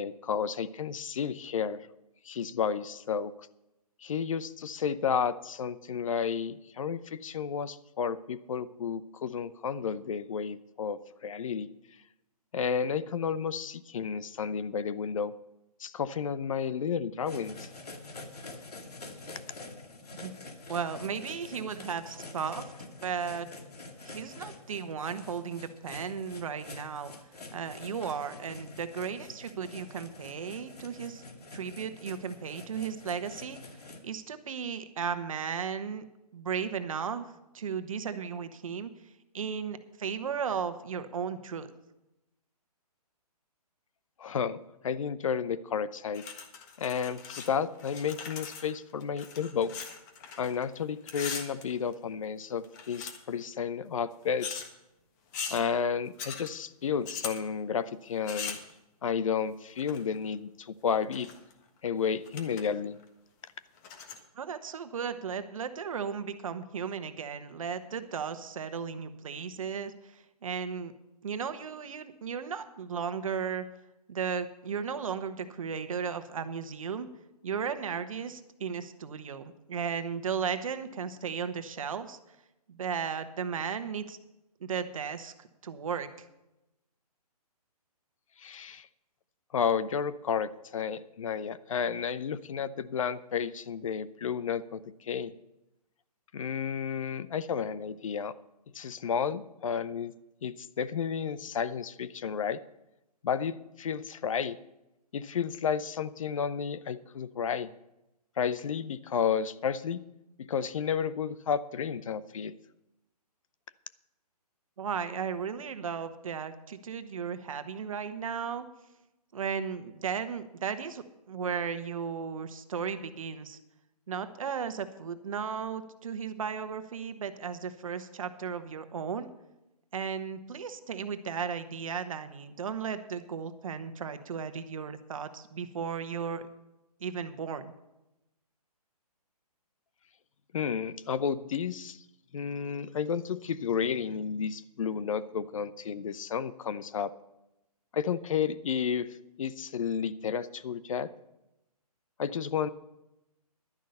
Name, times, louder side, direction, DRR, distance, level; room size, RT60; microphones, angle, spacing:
voice 1, 0.0-1.9 2.2-3.3 4.0-11.7 12.5-15.3 15.8-17.7 44.2-44.6 44.8-46.3 46.8-49.9 50.4-54.6 55.5-58.6 59.0-61.3 61.8-63.0 88.4-88.9 89.5-95.3 96.3-98.3 98.7-100.1 100.4-102.6 103.2-104.6 105.1-107.7 108.4-110.0 110.4-112.5 140.5-142.0 142.3-147.1 147.9-149.1 149.4-151.1 152.2-152.7, left 7 dB, 55° left, 16 dB, 0.7 m, -32 dB
sound 1, 17.2-34.0, left 3 dB, 70° left, 2.2 m, -46 dB
voice 2, 20.7-23.5 24.0-27.1 27.5-36.0 36.3-38.9 39.3-41.7 64.3-70.9 71.2-73.7 74.1-77.1 77.4-82.2 82.7-84.2 84.6-86.1 114.8-118.7 119.3-123.6 124.1-129.3 129.9-136.5 137.0-137.7, right 6 dB, 55° right, 10 dB, 1.2 m, -35 dB
sound 2, 46.1-47.5 47.7-50.7 51.0-52.2 52.6-53.4 54.4-54.7 55.3-55.6 56.2-56.5 57.0-57.4 58.3-58.7 59.8-60.2 60.9-61.5 61.9-62.0 62.3-62.6 63.0-63.1 63.8-64.2, left 6 dB, 25° left, 1.4 m, -40 dB
11.5 x 10.5 x 5.5 m, 0.92 s
figure-of-eight pair, 140°, 20 cm